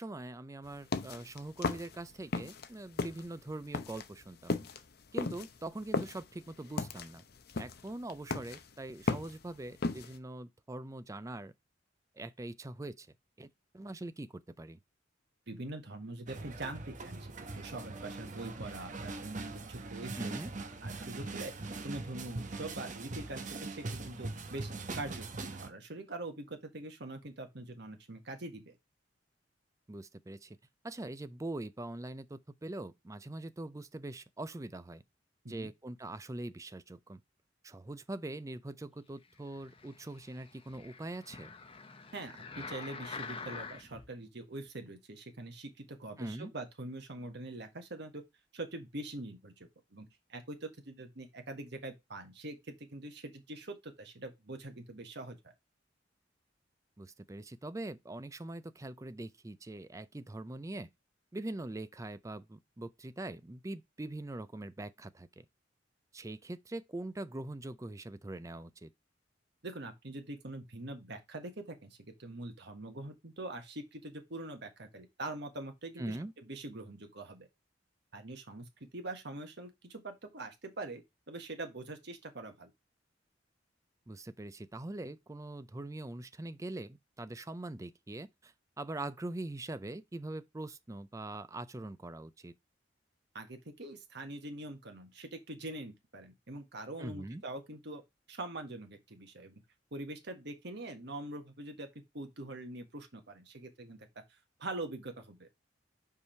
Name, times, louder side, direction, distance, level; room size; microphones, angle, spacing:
voice 1, 0.0-4.6 5.1-7.2 7.5-11.5 12.2-13.1 13.4-14.8 20.1-20.5 29.9-30.6 30.8-35.0 35.5-37.2 37.6-41.5 46.2-46.5 57.0-60.9 61.3-65.4 66.1-68.9 76.0-76.3 84.1-88.5 88.8-92.5 97.0-97.4, right 2 dB, 15° right, 0.4 m, -43 dB
sound 1, 0.7-2.7 2.9-10.2, left 3 dB, 55° left, 0.7 m, -36 dB
voice 2, 15.5-17.3 17.6-20.4 20.8-21.5 21.8-28.8 35.4-35.7 42.1-48.2 48.5-49.5 49.9-55.5 69.6-77.5 78.1-82.7 93.3-98.0 98.3-99.6 99.9-101.9 102.1-104.0 104.6-105.5, right 2 dB, 65° right, 1.5 m, -44 dB
sound 2, 16.3-25.7, right 3 dB, 45° right, 0.9 m, -42 dB
sound 3, 39.5-44.1 44.7-44.8, left 4 dB, 30° left, 1.0 m, -46 dB
5.4 x 4.9 x 4.4 m
head